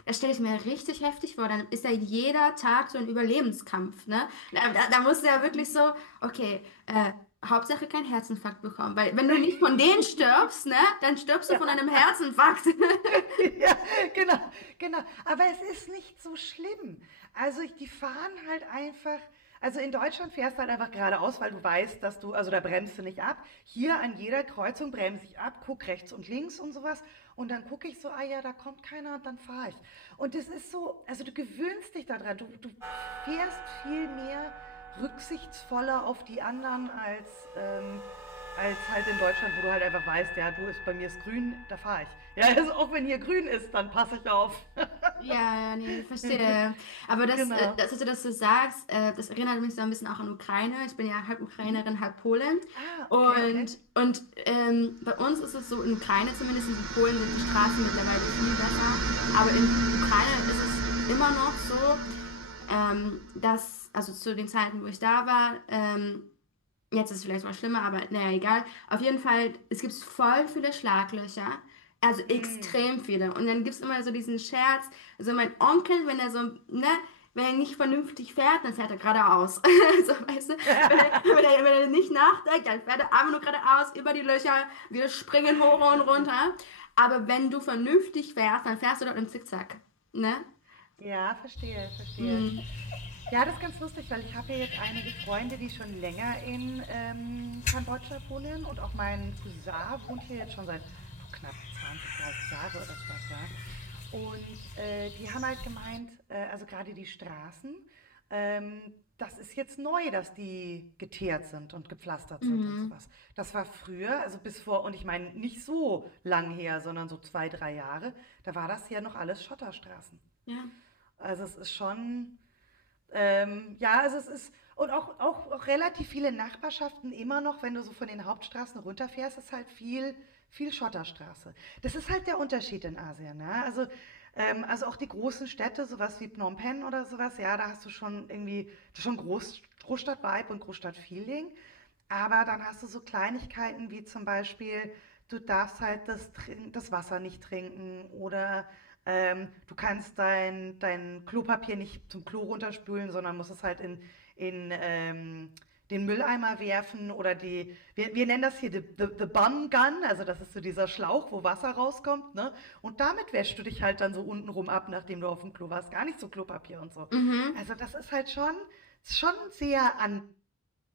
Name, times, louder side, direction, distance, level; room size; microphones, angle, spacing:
voice 1, 0.1-7.1 7.4-13.4 45.3-60.8 61.1-62.3 62.7-66.2 66.9-71.6 72.0-89.8 90.1-90.5 92.2-92.6 112.4-113.0 120.5-120.7 167.1-167.6, left 4 dB, 65° left, 0.9 m, -26 dB
voice 2, 9.3-9.6 11.5-12.1 13.1-19.3 19.6-34.5 34.9-37.2 37.5-38.0 38.5-45.3 45.8-46.6 47.4-47.8 51.6-51.8 52.7-53.6 59.6-59.8 72.3-72.7 80.6-81.2 85.4-86.3 91.0-92.4 92.8-92.9 93.3-101.0 101.4-101.5 101.8-107.8 108.3-108.9 109.2-120.0 121.2-122.3 123.1-124.5 124.8-130.1 130.5-141.8 142.1-155.5 155.9-167.1 167.5-170.2, right 3 dB, 45° right, 1.6 m, -32 dB
sound 1, 32.8-45.7, left 3 dB, 15° right, 1.3 m, -40 dB
sound 2, 55.4-63.4, right 2 dB, 70° right, 1.2 m, -31 dB
sound 3, 91.5-106.0, left 3 dB, 40° left, 1.4 m, -41 dB
24.0 x 16.5 x 3.3 m
head